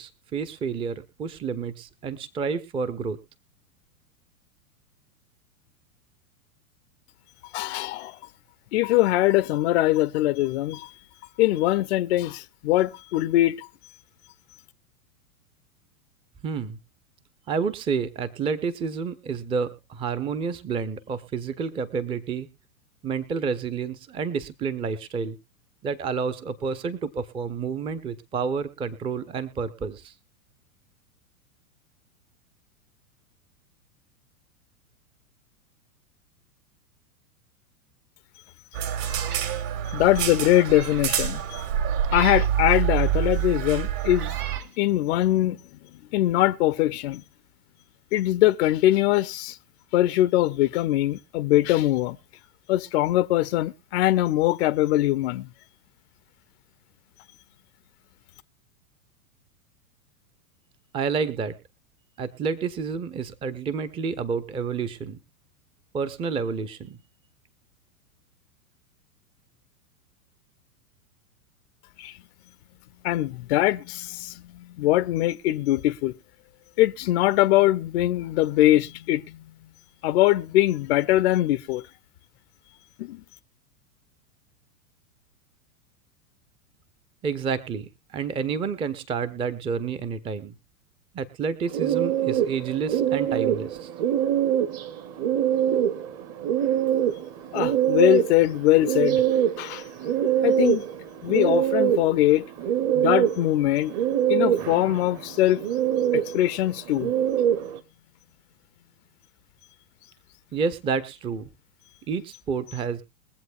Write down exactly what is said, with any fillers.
face failure, push limits, and strive for growth. If you had to summarize athleticism in one sentence, what would be it? Hmm. I would say athleticism is the harmonious blend of physical capability, mental resilience, and disciplined lifestyle that allows a person to perform movement with power, control, and purpose. That's the great definition. I had add the athleticism is in one in not perfection. It's the continuous pursuit of becoming a better mover, a stronger person, and a more capable human. I like that. Athleticism is ultimately about evolution, personal evolution. And that's what make it beautiful. It's not about being the best, it about being better than before. Exactly, and anyone can start that journey anytime. Athleticism is ageless and timeless. Ah, well said, well said. I think we often forget that movement in a form of self expressions too. Yes, that's true. Each sport has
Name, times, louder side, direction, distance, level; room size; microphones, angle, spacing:
voice 1, 0.0-3.2 16.4-16.8 17.5-22.5 23.0-25.4 25.8-30.1 60.9-61.6 62.2-65.2 65.9-67.0 87.2-90.6 91.1-93.9 110.5-111.5 112.1-113.0, right 5 dB, 10° right, 0.5 m, -29 dB
voice 2, 7.4-8.2 8.7-11.0 11.4-13.7 39.5-41.7 42.1-44.3 44.8-45.6 46.1-47.2 48.1-49.6 49.9-52.2 52.7-55.5 72.0-72.2 73.0-76.1 76.8-79.4 80.0-81.8 83.0-83.2 97.5-99.2 99.6-99.8 100.4-100.9 101.2-102.4 102.9-103.9 104.3-105.6 106.1-107.1, left 15 dB, 50° left, 0.5 m, -22 dB
sound 1, 38.7-44.6, right 10 dB, 60° right, 1.9 m, -26 dB
Meow, 39.0-39.5 39.9-40.0 40.5-41.1 42.0-42.6 43.4-43.5 44.1-44.7, right 8 dB, 80° right, 1.0 m, -38 dB
sound 2, 91.7-107.8, right 10 dB, 35° right, 0.9 m, -24 dB
23.0 x 7.7 x 2.4 m
hypercardioid pair, 105°, 45 cm